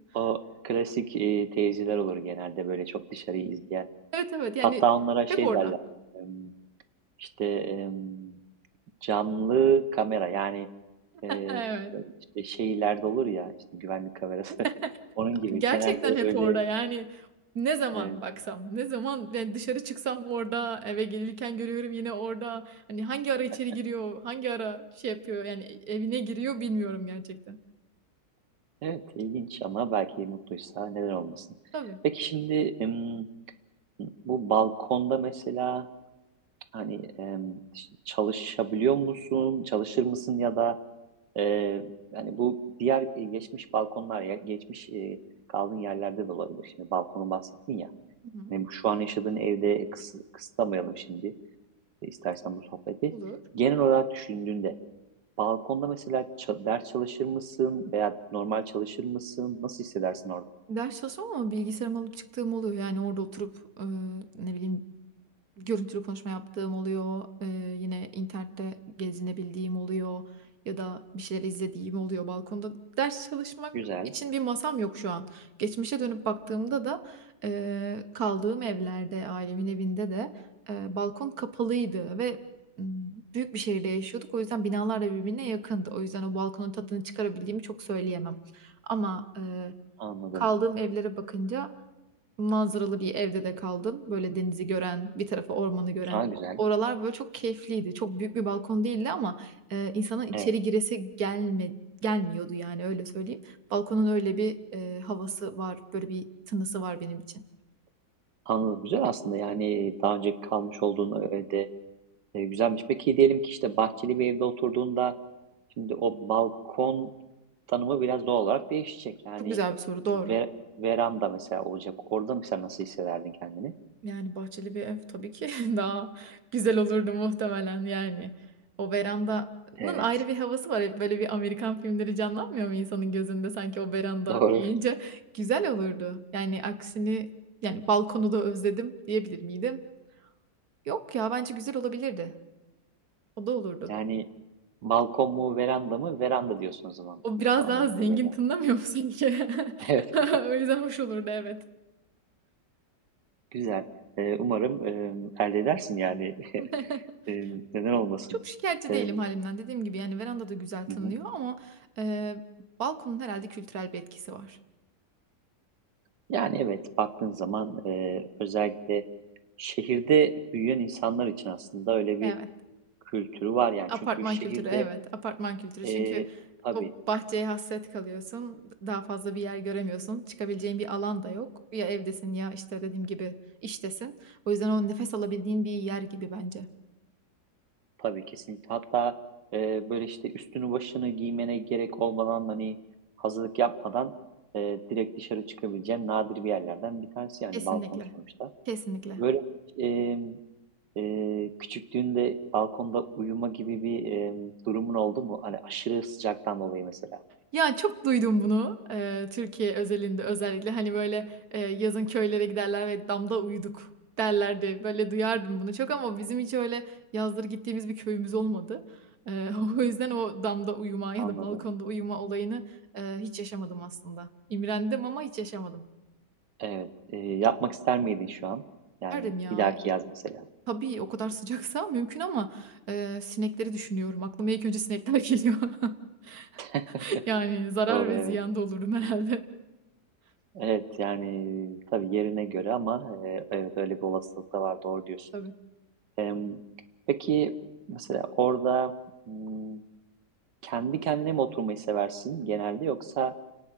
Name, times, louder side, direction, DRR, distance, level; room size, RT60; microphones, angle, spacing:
voice 1, 0.1-3.9 4.6-5.8 6.1-6.5 7.2-8.4 9.0-10.7 11.2-11.6 11.9-12.0 12.3-14.5 15.2-16.6 17.9-18.2 28.8-31.5 32.1-33.3 34.0-35.9 36.7-40.8 41.3-45.2 45.5-47.9 48.5-51.3 52.0-53.1 53.5-54.7 55.4-60.4 73.7-74.1 90.0-90.5 96.1-96.6 100.3-100.5 108.5-111.7 112.3-115.1 115.8-117.1 117.7-119.6 120.1-120.5 120.8-123.7 129.8-130.0 134.3-134.7 143.9-144.2 144.8-147.2 147.7-148.2 149.8-150.0 153.5-153.8 154.2-156.7 157.3-158.3 158.9-159.2 160.9-161.1 166.3-169.0 169.6-172.3 173.1-173.9 174.3-174.9 175.8-176.3 176.6-176.9 188.0-189.1 189.5-192.8 193.2-194.1 194.5-197.8 198.4-198.5 199.2-199.4 199.7-200.4 201.0-207.0 221.2-221.6 226.6-228.6 229.0-230.5 236.6-237.1 237.9-238.4 240.5-244.3 244.5-245.3 246.2-246.6 247.1-247.5 247.9-248.9 249.3-249.8 250.6-253.4, right 8 dB, 80° right, 13 dB, 1.8 m, -29 dB
voice 2, 4.1-4.8 5.3-5.7 11.3-11.9 14.6-14.9 15.5-17.3 17.5-27.6 31.7-32.0 48.2-48.5 53.1-53.4 60.7-64.8 65.6-70.2 70.6-73.8 74.1-80.3 80.7-82.4 82.8-89.7 90.3-91.7 92.4-96.2 96.6-101.8 102.0-107.2 119.4-120.4 124.0-128.3 128.8-137.3 137.6-139.9 140.9-142.4 143.4-143.9 147.2-151.6 156.6-157.0 158.4-162.4 162.8-164.6 172.2-172.5 173.9-175.0 175.2-176.3 176.7-183.3 183.6-186.7 197.5-198.1 198.7-199.2 207.5-213.9 214.2-218.8 219.3-222.6 222.9-225.8 229.1-229.7 230.7-236.0 236.2-236.6 237.0-239.5 245.3-245.5, right 4 dB, 60° right, 12 dB, 1.6 m, -31 dB
29.0 x 18.5 x 7.5 m, 1.0 s
omnidirectional pair, 1.8 m